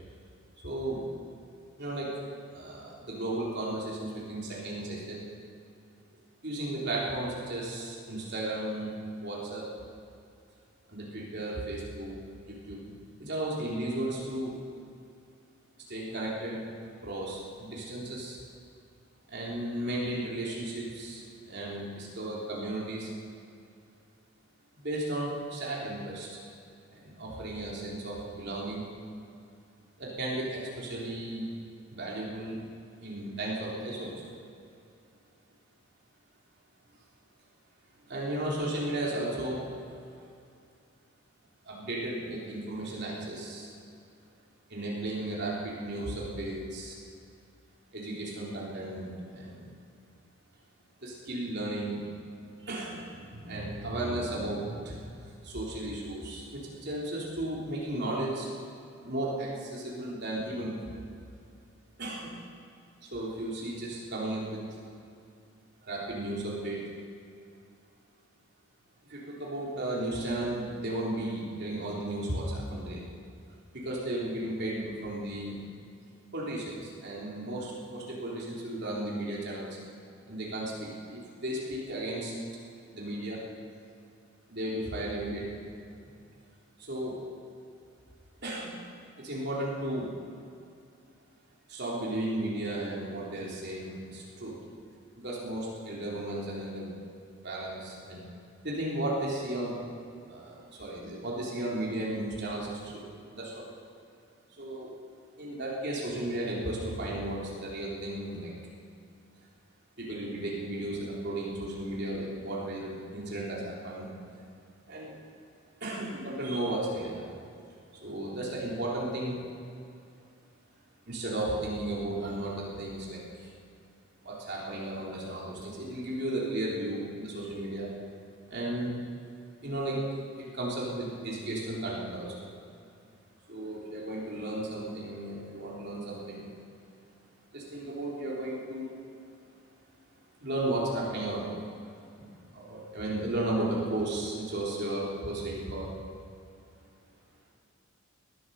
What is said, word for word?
So, you know, like uh, the global conversations within seconds, I said, using the platforms such as Instagram, WhatsApp, and the Twitter, Facebook, YouTube, which allows individuals to stay connected across distances and maintain relationships and discover communities based on shared interest and offering a sense of belonging that can be especially valuable in times of isolation. And you know, social media has also updated like information access, enabling rapid news updates, educational content, and the skill learning and awareness about social issues, which, which helps us to making knowledge more accessible than even before. So if you see just coming up with rapid news update, if you talk about uh, news channel, they won't be telling all the news what's happened there because they will be getting paid from the politicians, and most mostly politicians will run the media channels and they can't speak. If they speak against the media, they will be fired immediately. So it's important to stop believing media and what they are saying is true because most elder women and elder parents and they think what they see on uh, sorry what they see on media and news channels is true. That's all. So in that case, social media helps us to find what's the real thing. Like people will be taking videos and uploading in social media like what real incident has happened and not to know what's real. So that's the important thing instead of thinking about unwanted things like what's happening around us and all those things. It will give you the clear view, the social media, and you know, like it comes up with educational content also. So if you are going to learn something, if you want to learn something, just think about you are going to learn what's happening around you. Or, I mean, learn about the course which was you are pursuing for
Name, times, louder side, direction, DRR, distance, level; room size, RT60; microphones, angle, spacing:
voice 1, 0.6-1.0 1.8-2.1 2.5-5.2 6.4-8.9 9.2-9.7 10.9-12.2 12.4-12.9 13.2-14.5 15.9-16.6 17.0-18.4 19.3-23.1 24.7-26.4 26.9-28.8 30.0-31.5 31.9-32.5 33.0-34.1 38.1-40.0 41.6-43.7 44.7-47.0 47.9-49.7 51.0-52.0 52.6-58.5 59.0-60.7 62.0-62.3 63.1-64.6 65.8-66.8 69.1-73.0 73.7-75.6 76.3-79.7 80.2-82.3 82.9-83.4 84.5-85.4 86.8-87.2 88.4-88.8 89.2-90.1 91.7-94.5 95.2-96.9 97.4-98.2 98.6-99.7 100.3-103.0 103.3-103.7 104.6-104.9 105.4-108.5 110.0-114.1 114.9-115.1 115.8-117.3 118.0-119.4 121.1-123.5 124.2-127.9 128.5-128.9 129.6-130.0 130.4-132.5 133.5-136.5 137.5-138.9 140.4-141.6 142.5-145.9, right 1 dB, 50° right, -5 dB, 3.8 m, -34 dB
19.5 x 9.9 x 6.8 m, 2.5 s
head